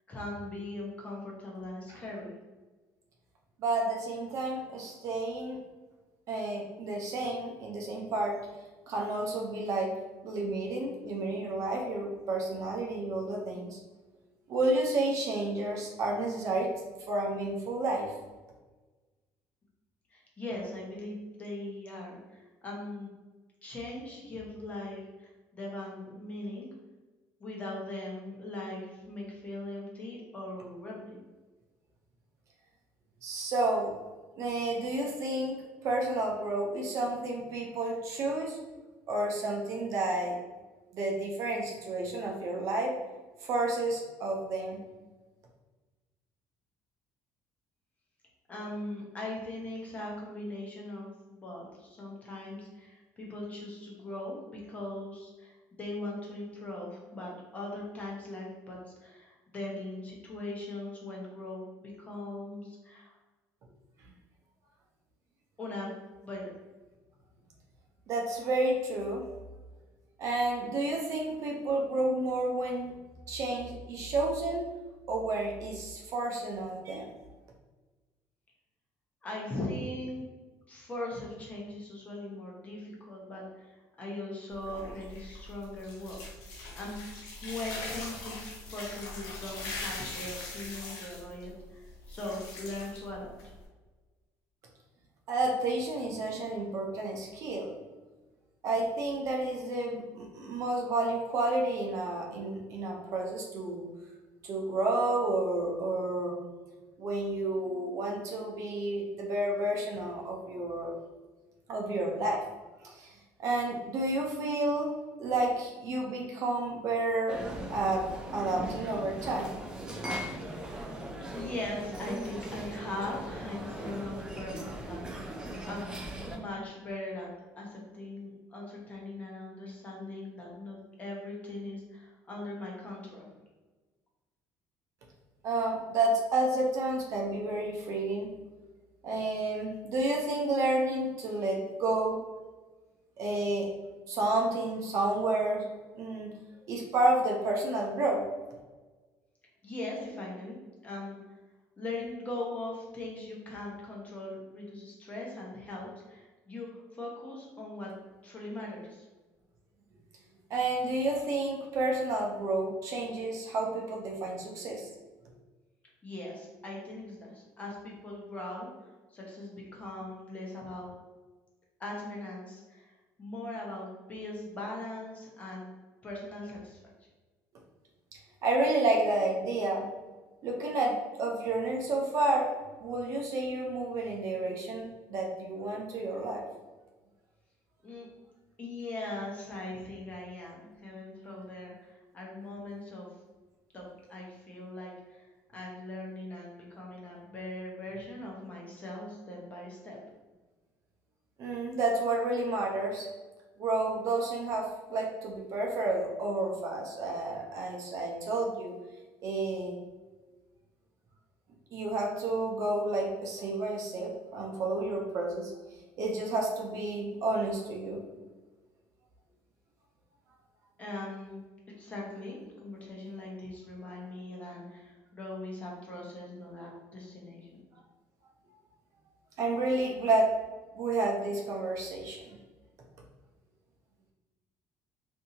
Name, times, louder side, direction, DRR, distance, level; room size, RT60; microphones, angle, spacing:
voice 1, 0.1-2.3 20.1-23.1 23.6-26.7 27.4-31.2 48.5-63.1 65.6-65.9 66.2-66.5 79.2-80.3 80.7-86.2 86.7-93.3 120.5-121.1 121.3-125.4 125.7-125.9 126.3-127.3 127.6-133.3 149.6-150.6 150.8-151.2 151.8-157.9 158.2-159.0 166.0-168.7 169.1-171.0 171.8-172.9 173.2-175.7 176.0-176.8 187.8-188.1 188.6-193.1 193.7-195.3 195.5-200.0 220.8-221.4 221.8-227.6, left 2 dB, 25° left, -3 dB, 0.8 m, -40 dB
voice 2, 3.6-5.6 6.3-8.4 8.9-9.9 10.2-13.8 14.5-16.7 17.1-18.1 33.2-33.9 34.4-38.6 39.1-40.4 40.9-42.9 43.4-44.8 68.1-69.2 70.2-72.9 73.3-74.6 75.1-77.1 95.3-97.7 98.6-103.9 104.4-106.4 107.0-110.9 111.7-112.4 112.8-113.1 113.4-114.9 115.2-117.4 117.7-118.1 118.3-119.6 135.4-138.3 139.0-142.2 143.2-143.7 144.1-145.7 146.0-146.3 146.7-148.2 160.5-164.9 178.4-179.9 180.4-182.5 182.8-186.4 201.4-203.1 203.6-208.7 209.2-209.7 211.7-215.5 216.0-218.0 229.4-230.3 230.7-232.2, right 2 dB, 60° right, 1 dB, 0.6 m, -30 dB
sound 1, 84.5-93.7, left 2 dB, 85° left, 0.7 m, -42 dB
sound 2, 117.3-126.4, right 1 dB, 15° right, 0.4 m, -39 dB
2.6 x 2.6 x 2.7 m, 1.2 s
cardioid pair, 120°, 6 cm